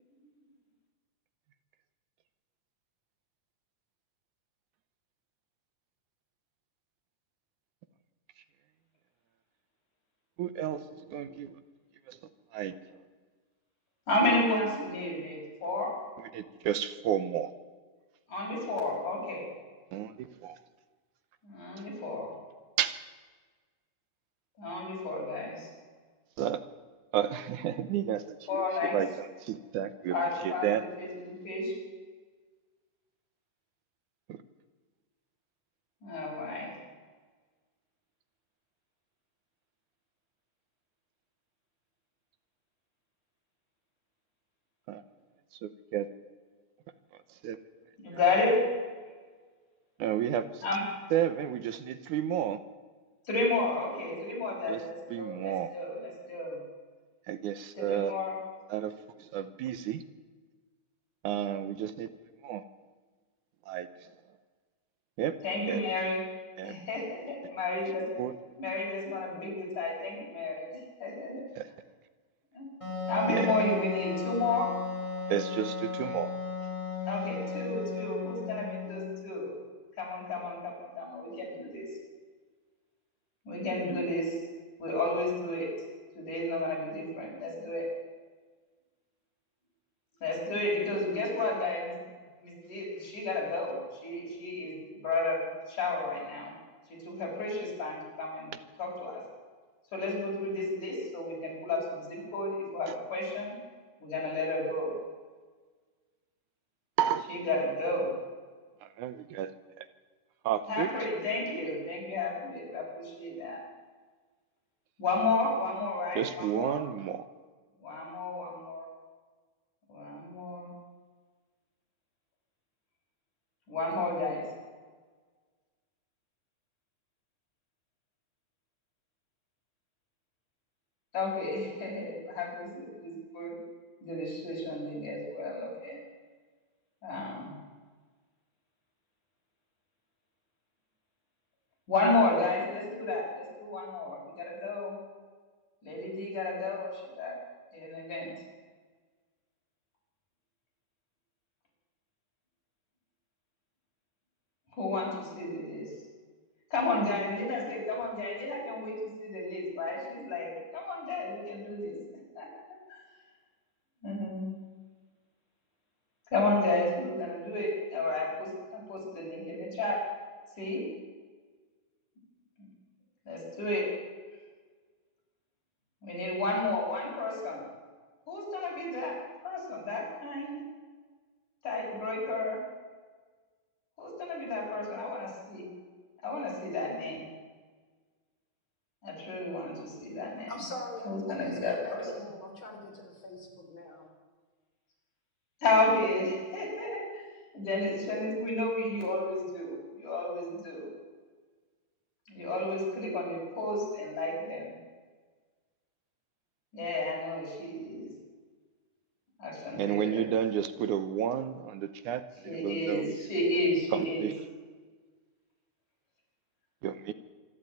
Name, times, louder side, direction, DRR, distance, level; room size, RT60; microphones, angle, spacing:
voice 1, 10.4-11.6 12.1-12.2 12.5-12.7 16.2-17.5 19.9-20.6 22.8-23.0 26.4-26.6 27.1-30.2 30.4-30.8 34.3-34.4 44.9-45.0 45.6-46.1 47.4-47.6 50.0-50.6 51.1-52.6 54.7-54.8 55.1-55.7 57.3-58.1 58.7-60.0 61.2-62.1 62.4-62.6 63.7-63.9 65.2-65.4 65.7-65.8 66.6-66.8 68.2-68.3 71.6-71.7 73.3-73.6 75.3-76.3 107.0-107.3 108.8-109.5 109.8-109.9 110.4-110.9 116.2-117.3 209.8-213.3 213.9-214.3 216.8-217.1, right 10 dB, 75° right, 12 dB, 2.3 m, -32 dB
voice 2, 14.1-15.9 18.3-19.5 21.4-22.3 24.6-25.7 28.5-29.0 30.1-31.8 36.0-36.8 48.0-48.7 50.6-51.0 53.3-56.6 57.8-58.4 65.4-66.2 66.6-68.1 68.6-71.5 72.5-72.7 73.1-74.8 77.1-79.5 80.0-81.9 83.5-84.4 84.8-85.7 86.2-87.9 90.2-92.0 92.4-96.5 96.9-98.5 98.8-99.2 99.9-103.6 104.0-104.9 107.3-108.1 110.7-113.6 115.0-116.7 117.8-118.9 119.9-120.7 123.7-124.5 131.1-133.6 134.0-136.0 137.0-137.5 141.9-145.0 145.8-147.4 147.7-148.3 154.8-155.9 156.7-162.0 162.4-163.0 164.0-164.5 166.3-170.0 170.6-170.9 173.3-173.9 176.0-177.6 178.3-179.2 179.4-180.6 181.6-182.6 184.0-185.7 186.2-187.3 189.0-190.5 191.1-192.1 195.6-197.2 197.5-200.9 202.3-204.7 206.7-208.1 209.4-210.3 212.5-214.3, left 2 dB, 70° left, -2 dB, 7.5 m, -32 dB
Wind instrument woodwind instrument, 72.8-79.3, left 5 dB, 10° left, 4.6 m, -35 dB
voice 3, 190.4-194.1, left 1 dB, 40° left, 1 dB, 5.0 m, -42 dB
25.5 x 12.0 x 9.3 m, 1.4 s
omnidirectional pair, 3.6 m